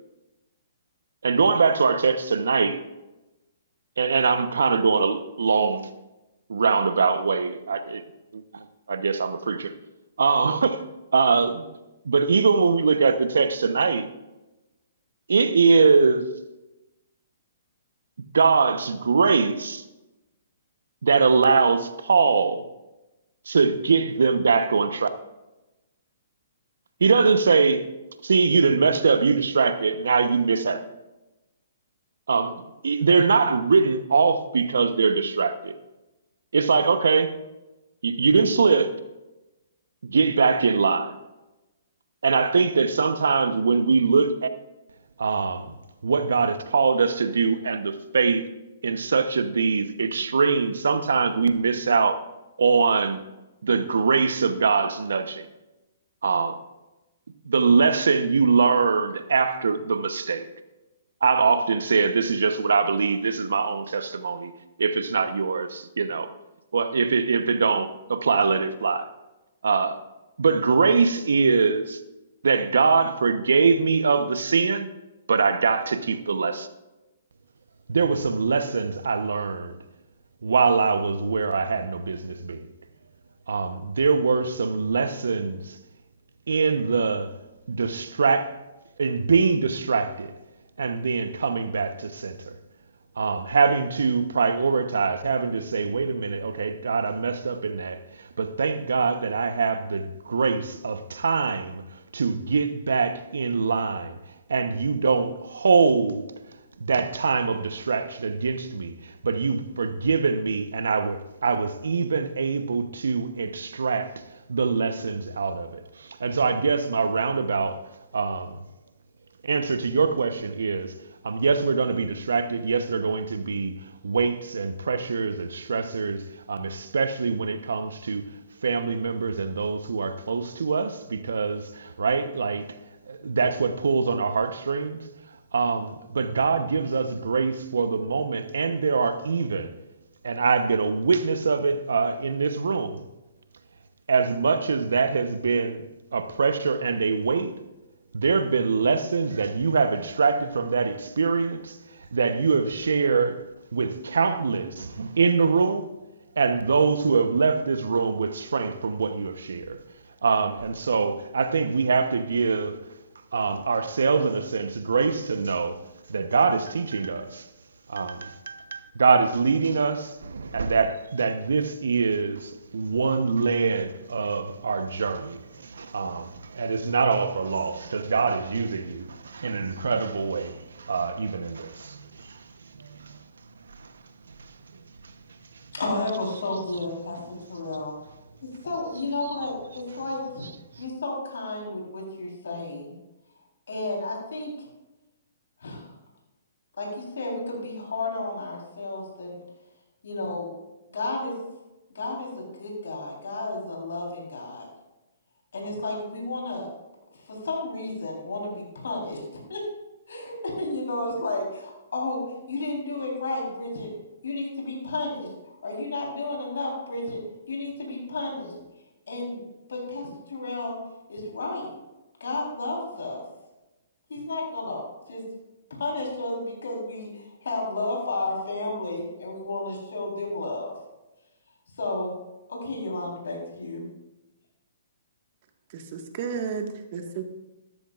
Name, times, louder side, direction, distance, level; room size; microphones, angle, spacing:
voice 1, 1.2-2.8 4.0-5.9 6.5-8.0 8.3-9.7 10.2-10.8 11.1-11.7 12.0-14.1 15.3-16.3 18.3-19.8 21.0-22.6 23.5-25.1 27.0-27.8 28.2-30.8 32.3-32.5 32.8-35.7 36.5-37.3 38.0-38.9 40.0-41.1 42.2-44.5 45.2-45.8 46.0-48.5 48.8-52.2 52.6-53.2 53.6-55.5 56.2-56.6 57.5-60.5 61.2-64.5 64.8-66.3 66.7-69.1 69.6-70.0 70.4-72.0 72.4-74.9 75.3-76.7 77.9-79.8 80.4-82.6 83.5-85.8 86.5-87.3 87.7-88.5 89.0-90.3 90.8-92.6 93.2-98.0 98.4-101.8 102.1-104.2 104.5-106.3 106.8-114.1 114.5-117.8 118.1-118.6 119.4-120.9 121.2-123.7 124.0-128.2 128.6-132.7 133.1-135.0 135.5-139.7 140.2-143.0 144.1-145.8 146.1-147.5 148.1-151.8 152.1-153.4 153.7-155.9 156.4-159.8 160.2-162.8 163.3-165.8 166.1-167.4 167.9-182.4 182.8-183.2 186.7-186.8 189.2-189.3 189.9-190.0, right 5 dB, 80° right, 0.9 m, -23 dB
voice 2, 185.7-188.0 188.4-190.5 190.8-192.9 193.7-194.5 195.6-195.9 196.8-199.4 200.0-200.5 200.9-201.3 201.9-204.7 205.5-206.7 207.2-209.2 209.5-209.6 210.1-212.2 212.5-213.9 214.2-217.2 217.5-218.5 219.1-219.4 219.7-220.8 221.1-221.7 222.2-223.2 224.1-224.8 225.1-225.2 225.7-230.7 231.8-232.1 232.5-233.9, left 2 dB, 75° left, 3.9 m, -32 dB
voice 3, 235.7-237.2, right 6 dB, 50° right, 1.7 m, -32 dB
14.0 x 13.5 x 2.5 m
hypercardioid pair, 130°, 0 cm